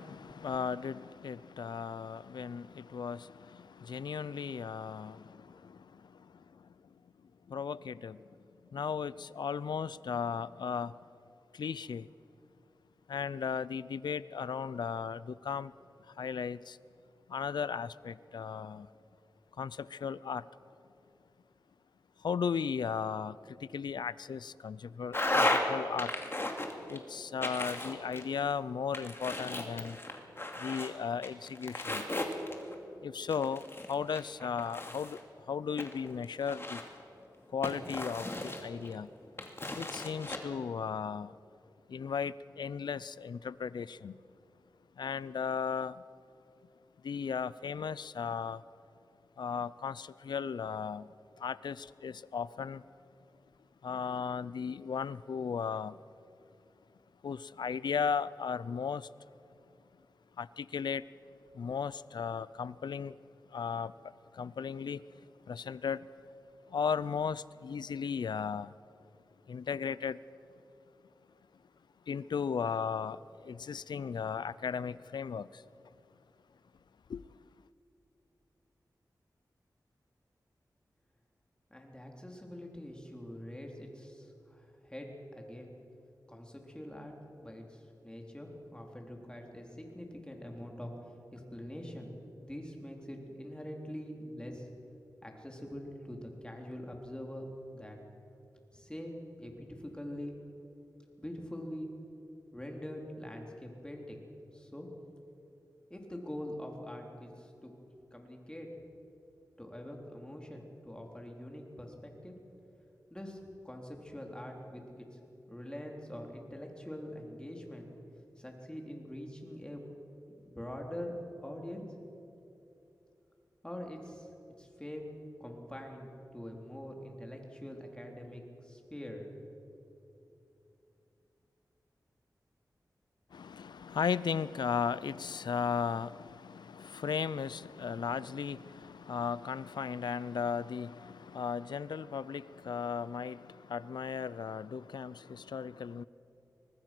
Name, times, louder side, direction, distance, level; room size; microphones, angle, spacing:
voice 1, 0.0-6.7 7.5-8.3 8.7-11.0 11.5-12.1 13.1-15.7 16.1-16.8 17.3-18.9 19.6-20.5 22.2-26.1 26.9-30.0 30.6-32.1 33.0-35.2 35.5-36.8 37.5-39.1 39.7-41.4 41.9-44.2 45.0-46.0 47.0-48.6 49.4-51.1 51.4-52.8 53.8-56.0 57.2-59.1 60.4-61.0 61.5-63.2 63.5-65.0 65.5-66.1 66.7-68.7 69.5-70.2 72.1-75.6 77.1-77.2 133.3-146.0, left 6 dB, 90° left, 0.4 m, -36 dB
sound 1, 25.1-25.6 26.0-27.0 27.4-28.5 28.9-30.9 31.2-32.7 33.3-35.2 35.8-37.0 37.6-38.9 39.4-40.4, left 2 dB, 35° left, 2.5 m, -35 dB
voice 2, 81.7-85.7 86.3-87.1 87.4-90.9 91.3-92.1 92.4-94.7 95.2-98.0 98.7-100.3 101.2-102.0 102.5-104.2 104.5-104.9 105.9-107.7 108.1-108.7 109.6-112.4 113.1-113.4 113.6-115.0 115.5-117.9 118.4-119.9 120.4-121.9 123.6-124.3 124.6-125.1 125.4-129.3, equal, 10° left, 3.7 m, -44 dB
24.0 x 19.5 x 6.1 m
wide cardioid pair, 65°, 7 cm